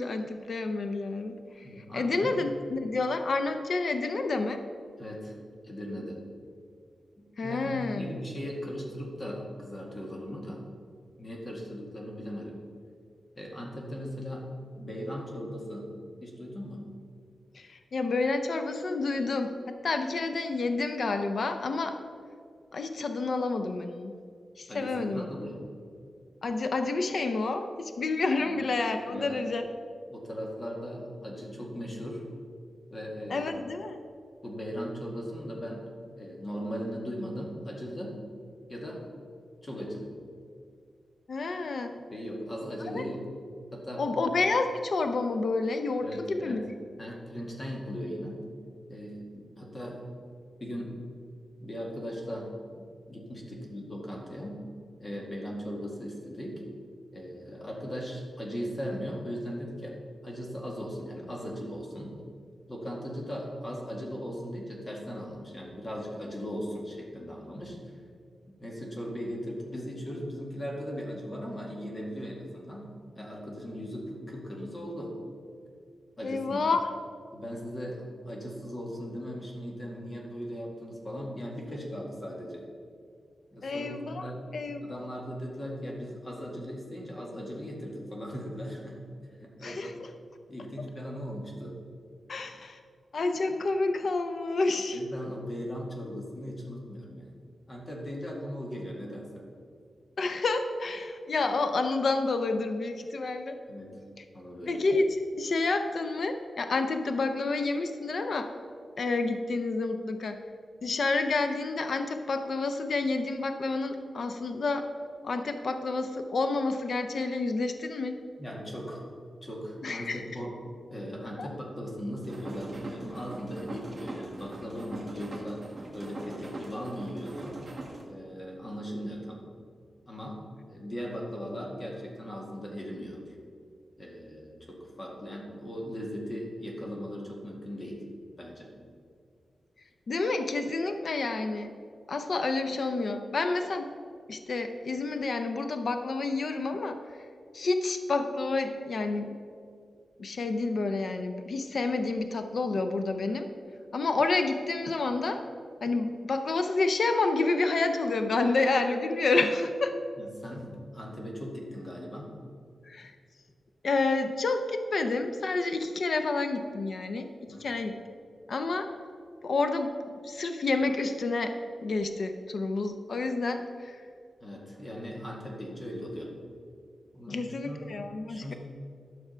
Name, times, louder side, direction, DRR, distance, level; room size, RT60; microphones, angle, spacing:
voice 1, 0.0-4.6 7.4-8.1 17.5-22.0 22.7-24.2 24.6-25.3 26.4-29.7 33.3-34.0 41.3-41.9 42.9-43.0 44.0-46.6 76.2-76.9 83.6-84.8 89.6-90.1 92.3-92.8 93.1-95.0 100.2-103.6 104.2-104.3 104.7-108.5 109.0-110.4 110.8-114.9 115.2-118.2 119.8-120.4 121.4-121.5 140.1-141.7 142.1-143.9 144.3-147.0 147.5-149.4 150.2-153.5 153.9-155.4 155.8-160.0 162.8-163.1 163.8-168.0 168.5-168.9 169.4-169.9 170.2-174.0 177.3-178.5, left 3 dB, 60° left, 7 dB, 0.6 m, -29 dB
voice 2, 1.6-2.4 5.0-5.3 5.6-6.2 7.2-10.6 11.2-12.6 13.4-14.5 14.7-15.9 16.2-16.8 24.7-25.7 28.4-28.5 29.1-29.4 30.1-32.3 32.9-33.5 34.4-35.9 36.2-38.2 38.7-39.0 39.6-40.1 42.1-43.3 43.7-44.1 46.0-46.7 47.0-48.5 48.9-50.0 50.6-51.0 51.6-52.5 52.7-54.6 55.0-56.6 57.1-60.0 60.2-62.2 62.7-67.8 68.5-72.9 73.1-75.2 76.2-76.7 77.3-82.7 83.5-84.4 84.8-89.0 89.4-90.0 90.5-91.8 94.9-97.4 97.7-99.4 103.7-104.0 104.3-104.7 118.4-119.0 119.4-120.6 120.9-125.7 125.9-127.6 128.0-129.4 130.1-130.4 130.7-133.2 134.0-138.1 138.4-138.7 160.2-162.3 167.5-167.7 174.4-176.3 177.1-177.8 178.3-178.6, equal, 30° left, -1 dB, 2.0 m, -38 dB
sound 1, 122.2-128.0, right 2 dB, 25° right, 1.7 m, -42 dB
12.5 x 6.2 x 5.6 m, 2.2 s
wide cardioid pair, 125°, 0 cm